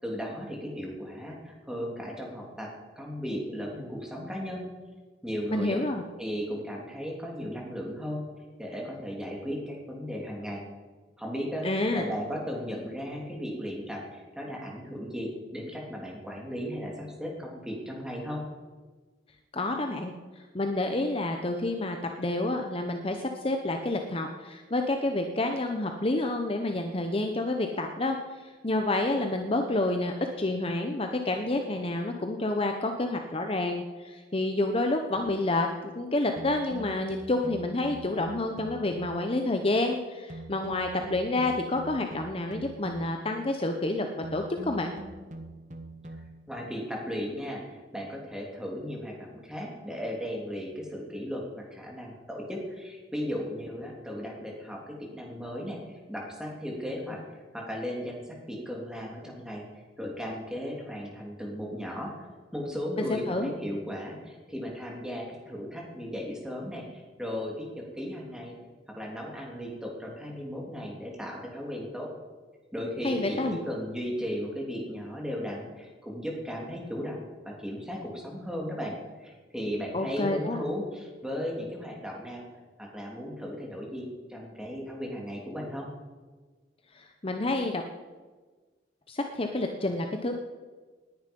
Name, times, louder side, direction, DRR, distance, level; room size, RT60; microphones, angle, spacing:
voice 1, 0.0-4.7 5.2-5.8 6.2-8.2 8.6-10.6 11.2-18.4 46.1-57.2 57.5-59.6 60.0-62.1 62.5-68.5 69.0-72.1 72.7-82.5 82.8-85.9, equal, 5° right, -1 dB, 3.1 m, -36 dB
voice 2, 5.5-6.0 11.6-12.1 19.5-35.7 36.0-44.1 44.3-44.9 63.0-63.5 73.0-73.6 79.9-80.6 86.9-87.8 89.1-90.3, left 2 dB, 30° left, 4 dB, 1.0 m, -29 dB
sound 1, 35.1-35.4 36.4-39.4 40.3-43.3 44.2-46.4, right 1 dB, 40° right, 1.3 m, -44 dB
19.0 x 10.5 x 5.4 m, 1.3 s
head